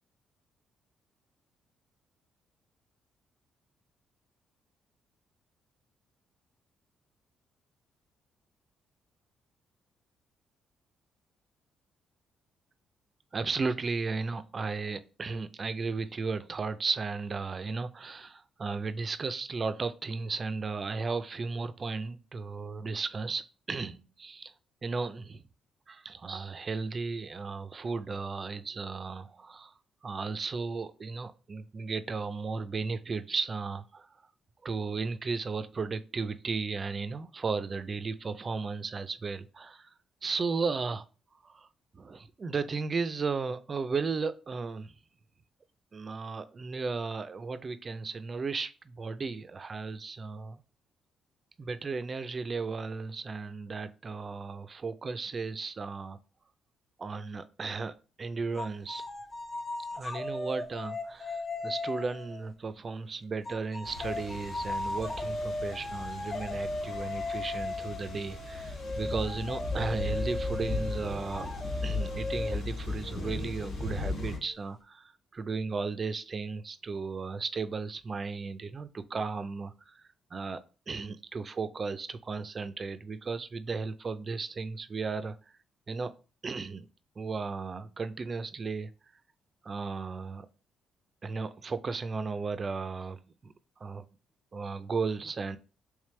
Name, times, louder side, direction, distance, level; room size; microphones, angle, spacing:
voice 1, 13.3-24.5 24.8-25.4 25.9-29.7 30.0-34.1 34.6-39.9 40.2-41.0 41.4-41.7 41.9-45.0 45.9-50.6 51.6-56.2 57.0-59.0 59.9-71.5 71.8-80.0 80.3-80.6 80.9-85.4 85.9-86.1 86.4-86.9 87.2-88.9 89.6-90.5 91.2-93.5 93.8-94.0 94.5-95.6, right 4 dB, 35° right, 0.4 m, -35 dB
sound 1, 58.6-62.5 63.5-74.8, left 2 dB, 35° left, 0.5 m, -37 dB
sound 2, 63.8-74.4, left 2 dB, 65° left, 1.3 m, -37 dB
3.3 x 3.2 x 3.1 m
cardioid pair, 90°, 0 cm